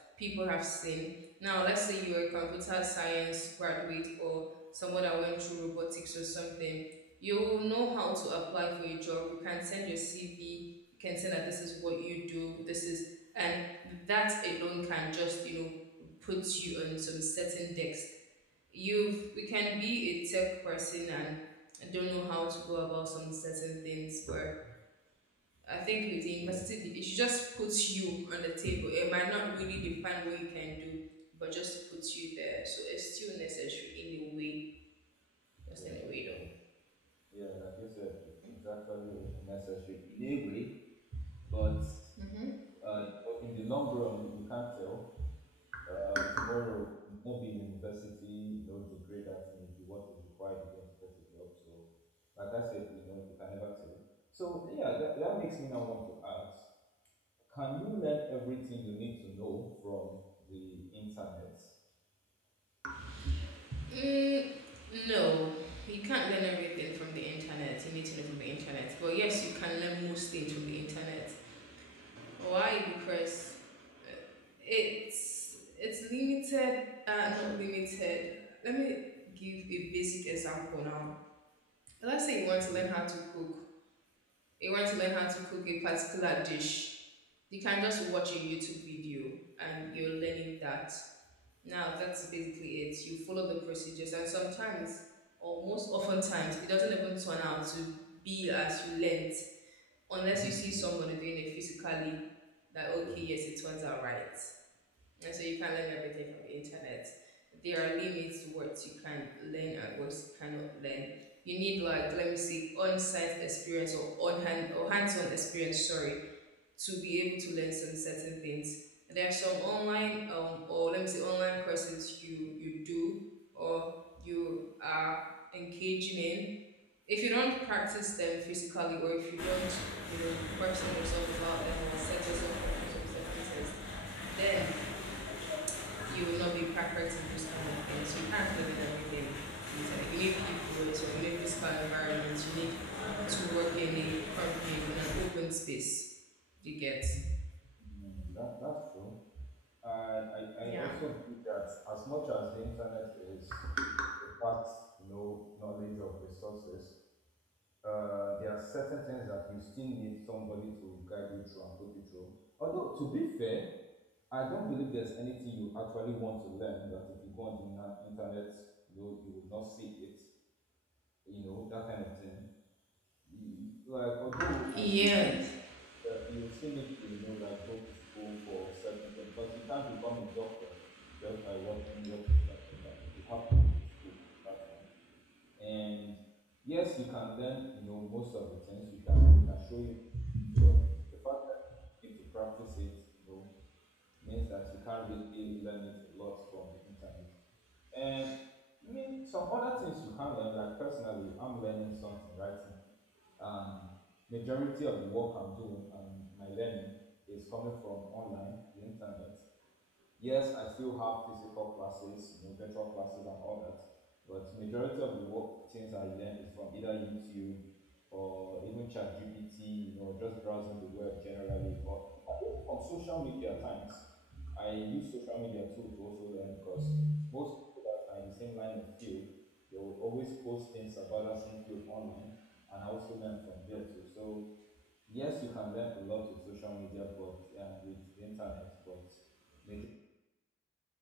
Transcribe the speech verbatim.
people have seen. Now, let's say you're a computer science graduate or someone that went through robotics or something. You know how to apply for a job. You can send your C V. You can say that this is what you do. This is, and that alone can just, you know, put you on some certain decks. You we can be a tech person and don't know how to go about some certain things, but I think with the university, it just puts you on the table. It might not really define what you can do, but just puts you there. So it's still necessary in a way. Just in a way, though. Yeah, like you said, it's actually necessary in a way, but Mm-hmm. uh, but in the long run, you can't tell. Uh, tomorrow, not being in university, no degree that may be what is required again to get a job. So, like I said, you know, you can never tell. So, yeah, that, that makes me now want to ask, can you learn everything you need to know from the internet? Mm, no, you can't learn everything from the internet. You need to learn from the internet. But yes, you can learn most things from the internet. Why? Because uh, it's it's limited. Uh, not limited. Let me give a basic example now. Let's say you want to learn how to cook. You want to learn how to cook a particular dish. You can just watch a YouTube video and you're learning that. Now that's basically it. You follow the procedures, and sometimes, or most often times, it doesn't even turn out to be as you learned, unless you see somebody doing it physically. That okay, yes, it turns out right. And so you can learn everything from the internet. There are limits to what you can learn and what you cannot learn. You need, like, let me say, on-site experience or on hand or hands-on experience, sorry, to be able to learn some certain things. There are some online um or let me say online courses you you do or you are engaging in. If you don't practice them physically, or if you don't, you know, question yourself about them or set yourself up for some certain tests, then you will not be perfect in this kind of thing. So you can't live in everything. You need people, so you need physical environment, you need to work in a company in an open space. You get. Mm, that, that's true. And I, I Yeah. also think that as much as the internet is a vast, you know, knowledge of resources, uh, there are certain things that you still need somebody to guide you through and put you through. Although, to be fair, I don't believe there's anything you actually want to learn that if you go on the na- internet, you know, you will not see it, you know, that kind of thing. You- Like, although I still think Yes. that you still need to, you know, like go to school for certain things, because you can't become a doctor just by watching what is happening. Like, you have to go to school for that one. And yes, you can learn, you know, most of the things we can, we can show you, but the fact that you need to practice it, you know, means that you can't really learn it a lot from the internet. And I mean, some other things you can learn, like personally, I'm learning something right now. And majority of the work I'm doing and my learning is coming from online, the internet. Yes, I still have physical classes, you know, virtual classes and all that, but majority of the work things I learn is from either YouTube or even ChatGPT, you know, just browsing the web generally, or on social media at times. I use social media too to also learn, because most people that are in the same line of field, they will always post things about that same field online, and I also learn from there too. So yes, you can learn a lot with social media, but uh, with the internet, but majority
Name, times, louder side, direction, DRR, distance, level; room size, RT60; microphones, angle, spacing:
voice 1, 0.2-1.1 1.4-4.4 4.7-6.8 7.2-10.6 11.0-13.0 13.3-13.6 13.8-15.7 16.0-18.0 18.7-21.4 21.8-24.5 25.7-31.0 31.3-31.8 32.0-34.6 35.7-36.4 38.4-38.5 41.1-41.8 42.2-42.5 46.2-46.4 62.8-74.2 74.6-76.8 77.1-78.3 78.6-79.0 79.4-81.1 82.0-83.5 84.6-86.9 87.5-91.0 91.6-94.9 95.4-99.3 100.1-102.2 102.7-104.2 105.2-107.0 107.5-111.1 111.5-116.2 116.8-118.8 119.1-123.2 123.6-123.9 124.2-125.2 125.5-126.4 127.1-129.8 130.1-133.6 134.2-134.7 136.1-139.4 139.7-142.7 143.3-146.0 146.6-147.3 150.6-151.0 153.8-154.1 174.3-175.5 175.9-176.1 177.3-177.5 178.0-178.6 180.9-181.3 182.3-183.7 184.0-184.5 189.1-189.5 190.1-190.9 194.3-194.4 221.5-221.6 226.8-227.2, right 2 dB, 80° right, 1 dB, 0.4 m, -35 dB
voice 2, 35.8-36.5 37.3-40.7 41.4-41.9 42.8-45.0 45.9-50.8 51.3-51.9 52.4-54.0 54.3-56.6 57.5-60.2 60.4-61.7 82.7-82.8 90.2-90.3 100.4-100.8 103.0-103.2 142.8-143.0 147.9-149.1 149.8-153.6 154.4-156.9 157.8-162.3 162.6-163.7 164.3-168.6 168.9-170.1 171.3-172.4 173.3-175.3 176.0-180.7 181.2-182.2 182.5-182.8 183.2-183.4 184.0-184.1 184.4-184.8 185.6-186.1 186.6-189.9 190.6-190.7 191.2-191.5 192.3-192.9 193.1-193.4 194.2-197.2 197.9-198.3 198.8-202.7 203.4-203.9 204.3-206.9 207.3-209.3 210.2-213.7 214.2-217.7 218.1-222.0 222.3-224.0 224.5-226.9 227.3-227.5 227.8-229.2 229.7-232.3 232.7-234.4 235.1-239.0 239.6-239.9, right 2 dB, 10° left, -5 dB, 0.4 m, -41 dB
sound 1, 129.4-145.3, left 2 dB, 80° left, 0.5 m, -40 dB
2.2 x 2.1 x 2.8 m, 1.1 s
head